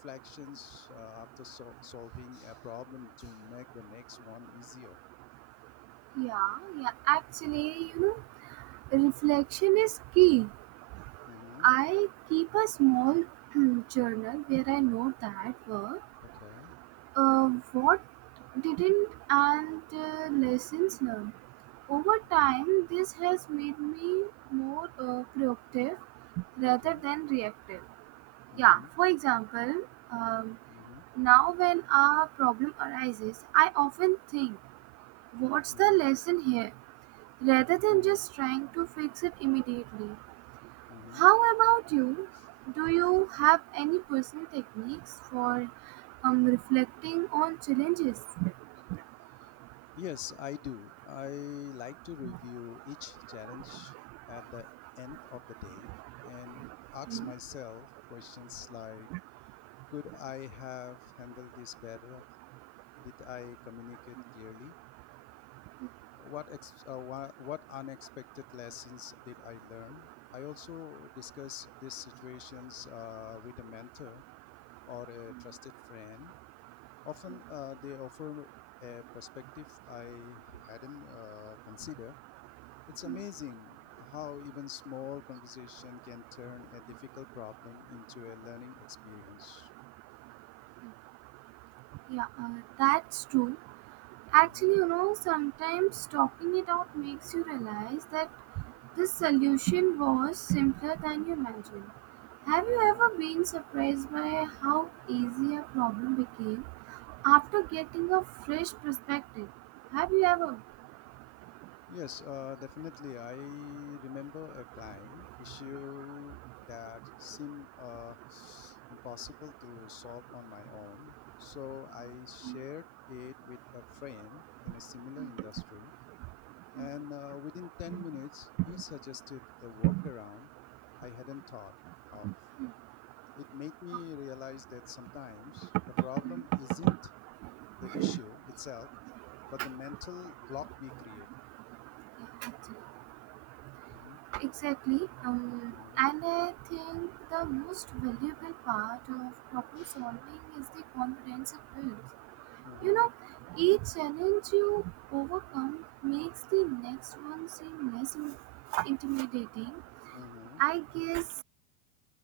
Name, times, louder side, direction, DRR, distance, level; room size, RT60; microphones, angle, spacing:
voice 1, 0.0-5.0 11.3-11.7 16.2-16.7 26.8-27.0 28.5-28.9 30.7-31.0 35.7-36.0 37.9-38.2 40.9-41.2 42.3-42.4 49.3-49.6 50.0-53.9 54.3-54.7 55.0-55.9 56.2-59.1 59.9-62.2 63.0-64.8 66.1-74.2 74.9-76.4 77.0-78.5 78.8-82.2 82.9-89.7 94.6-94.7 102.7-103.0 111.5-111.6 111.9-116.4 116.7-125.9 126.7-130.5 131.0-131.7 132.1-132.3 133.3-135.7 136.0-136.9 137.8-138.9 139.5-141.3 143.9-144.2 145.7-146.1 149.8-150.1 151.6-151.8 152.3-153.1 160.1-160.6, left 12 dB, 85° left, 2.3 m, -45 dB
voice 2, 6.2-8.2 8.9-9.9 10.2-10.5 11.6-13.2 13.5-16.0 17.2-18.0 18.6-21.3 21.9-26.0 26.6-27.5 28.6-29.8 30.1-30.5 31.2-34.5 35.4-36.7 37.4-40.1 41.2-42.3 42.8-45.0 45.3-45.7 46.2-48.1 48.4-48.5 57.1-57.3 83.1-83.2 92.1-93.0 93.3-93.6 94.3-98.3 99.0-101.5 102.5-106.6 107.2-109.5 109.9-110.6 122.5-122.6 126.8-126.9 129.8-130.0 132.2-132.3 136.2-136.4 136.8-137.0 137.9-138.2 142.4-142.5 144.6-145.7 146.0-147.6 148.0-149.6 150.0-150.2 151.0-151.4 151.8-151.9 152.8-153.1 153.6-154.8 155.1-155.8 156.0-157.0 157.2-157.5 157.8-158.3 158.7-159.7 160.6-161.2, right 30 dB, 45° right, 0.6 m, -28 dB
open air
hypercardioid pair, 115°, 37 cm